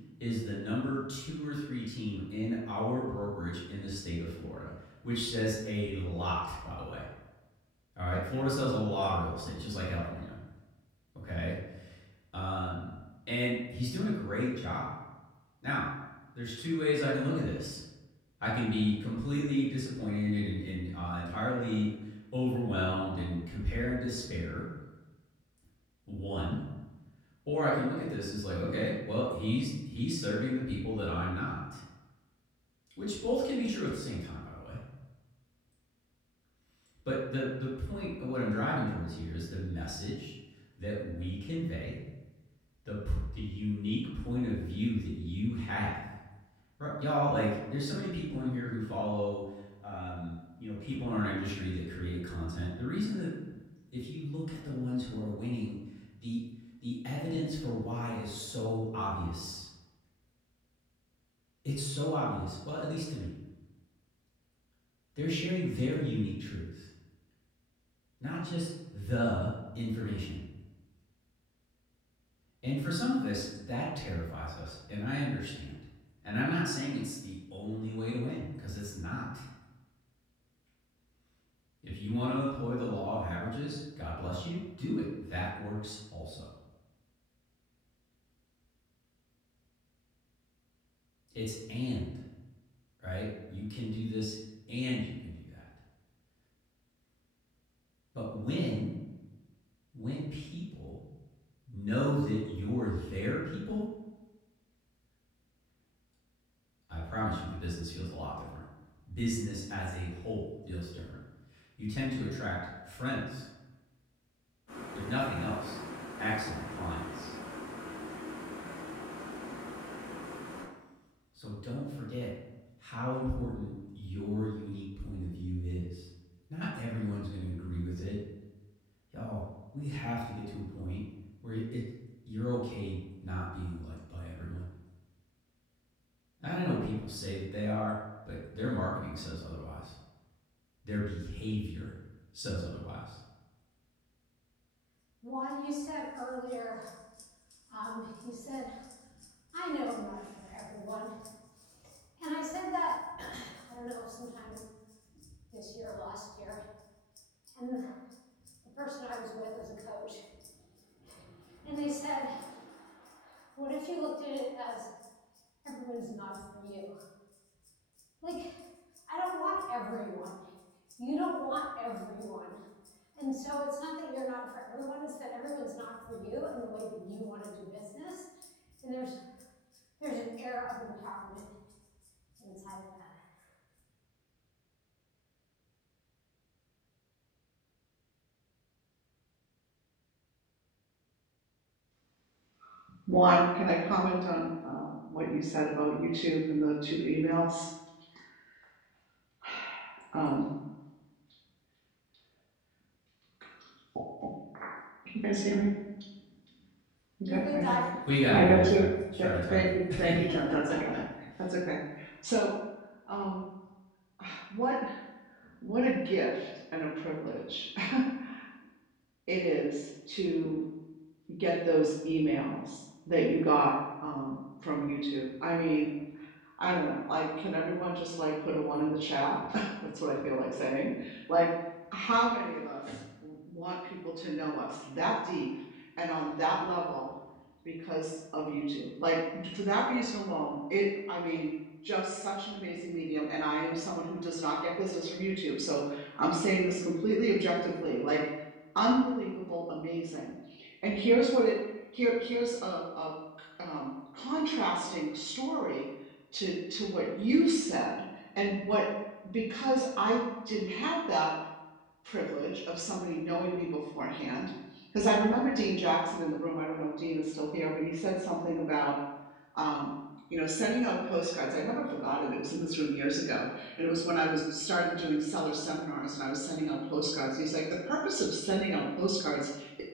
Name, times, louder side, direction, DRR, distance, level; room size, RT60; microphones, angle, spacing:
voice 1, 0.2-4.7 5.0-7.0 8.0-10.4 11.2-12.0 12.3-12.9 13.3-14.9 15.6-15.9 16.3-17.8 18.4-24.7 26.1-26.6 27.5-31.8 33.0-34.8 37.0-40.3 40.8-42.0 42.8-46.0 46.8-49.4 49.8-53.5 53.9-55.8 56.2-56.4 56.8-59.7 61.6-63.3 65.2-66.9 68.2-70.4 72.6-75.7 76.2-79.5 81.8-86.5 91.3-92.1 93.0-94.4 94.7-95.6 98.1-98.9 99.9-101.0 101.7-103.9 106.9-108.6 109.1-111.2 111.5-113.5 114.9-115.8 116.2-117.4 121.3-122.3 122.8-126.1 126.5-128.2 129.1-129.4 129.7-131.0 131.4-131.8 132.3-134.6 136.4-138.0 138.3-139.9 140.8-141.9 142.3-143.2 208.1-208.9 209.2-209.6 209.9-210.0 210.9-211.0, equal, 65° left, -7 dB, 1.0 m, -34 dB
sound 1, 114.7-120.6, left 1 dB, 85° left, 0.7 m, -42 dB
voice 2, 145.2-146.9 147.7-148.9 149.5-151.2 151.7-151.9 152.2-154.6 155.5-156.6 157.5-158.0 158.8-160.3 161.0-164.9 165.6-167.0 168.2-168.7 169.1-170.4 171.0-172.6 173.1-178.2 178.8-179.2 180.0-181.5 182.4-183.2 207.3-207.9, equal, 45° left, -6 dB, 0.8 m, -39 dB
voice 3, 193.1-197.7 198.1-198.3 199.4-200.5 204.2-204.3 204.5-205.8 207.2-207.6 208.3-208.9 209.2-210.9 211.4-212.6 213.1-213.4 214.2-215.0 215.6-218.5 219.3-220.7 221.4-226.3 226.6-231.5 231.9-237.2 237.6-241.5 241.8-248.2 248.7-251.6 251.9-253.1 253.4-255.8 256.3-258.9 259.3-261.3 262.0-269.0 269.5-269.9 270.3-279.8, right 2 dB, 80° right, -4 dB, 0.4 m, -31 dB
2.6 x 2.1 x 2.3 m, 1.1 s
head